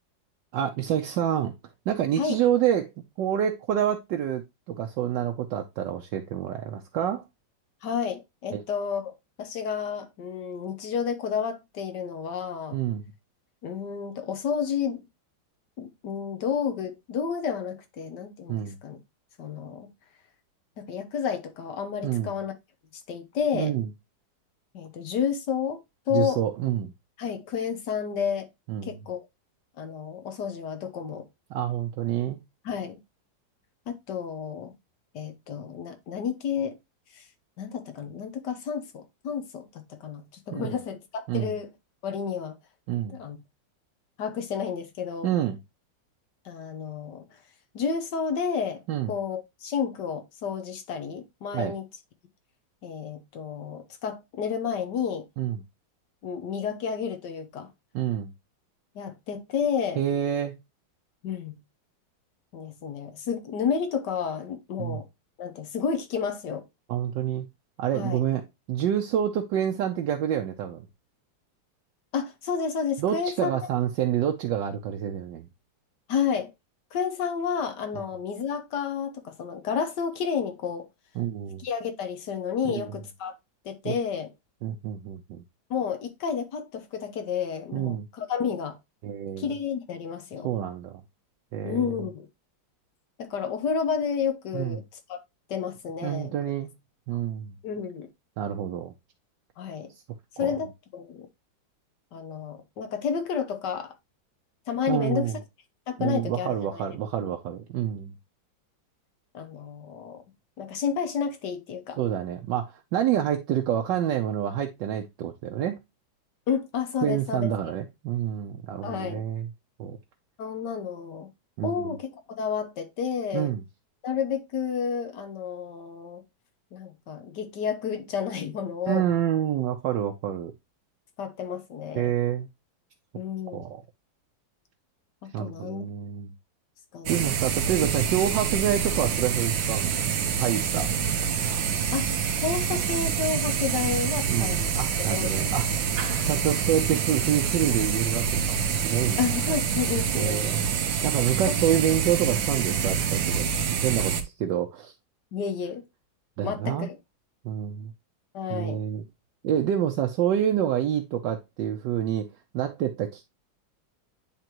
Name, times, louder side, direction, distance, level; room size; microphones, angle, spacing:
voice 1, 0.5-1.5 1.9-2.9 3.2-7.2 8.5-8.6 12.7-13.0 18.5-18.8 22.0-22.4 23.5-23.9 26.1-26.9 28.7-28.9 31.5-32.4 40.5-40.8 41.3-41.5 42.9-43.2 45.2-45.6 48.9-49.1 51.5-51.7 55.4-55.6 57.9-58.3 60.0-60.5 64.8-65.0 66.9-67.5 67.8-70.9 73.0-75.5 81.2-81.6 82.7-83.0 83.8-83.9 84.6-85.4 87.7-88.1 89.0-89.5 90.4-91.0 91.5-91.9 94.5-94.8 96.0-96.7 97.1-97.5 98.4-98.9 100.4-100.5 104.9-105.3 106.0-108.1 112.0-115.8 117.0-119.5 119.8-120.0 121.6-122.0 123.3-123.6 128.9-130.5 131.9-132.5 133.5-133.8 135.3-136.3 137.1-140.0 140.4-141.2 144.3-145.8 146.2-149.2 150.1-150.7 151.0-153.5 153.8-154.9 156.4-156.9 157.4-157.9 158.5-159.0 159.4-163.3, right 10 dB, 75° right, 1.3 m, -27 dB
voice 2, 7.8-12.8 13.6-15.0 15.8-19.0 19.4-19.9 20.8-22.5 22.9-23.8 24.7-26.4 27.2-28.5 28.8-29.2 29.8-31.3 32.6-33.0 33.9-34.7 35.1-36.8 37.1-37.2 37.6-41.7 42.0-42.5 43.1-43.4 44.2-45.3 46.4-47.2 47.7-48.8 49.1-51.8 52.8-55.2 56.2-57.7 58.9-60.0 61.2-61.6 62.5-65.0 65.4-66.6 67.9-68.2 72.1-73.5 76.1-76.5 76.9-80.9 81.6-83.3 83.6-84.3 85.7-88.8 89.4-90.5 91.6-92.3 93.2-94.8 95.1-95.2 95.5-96.3 97.1-97.2 97.6-98.1 99.6-99.9 100.4-101.3 102.1-103.9 104.7-105.3 105.9-106.8 109.3-110.2 110.6-112.0 116.5-117.5 118.8-119.2 120.4-121.3 121.6-123.5 124.0-126.2 126.7-129.1 131.2-132.1 133.1-133.6 135.2-135.8 136.9-137.3 141.9-142.1 142.4-145.5 149.2-150.6 155.3-155.8 156.4-157.0 158.3-158.8, left 7 dB, 65° left, 1.4 m, -31 dB
sound 1, 137.1-154.2, right 7 dB, 90° right, 1.6 m, -26 dB
10.0 x 3.4 x 2.9 m
omnidirectional pair, 2.1 m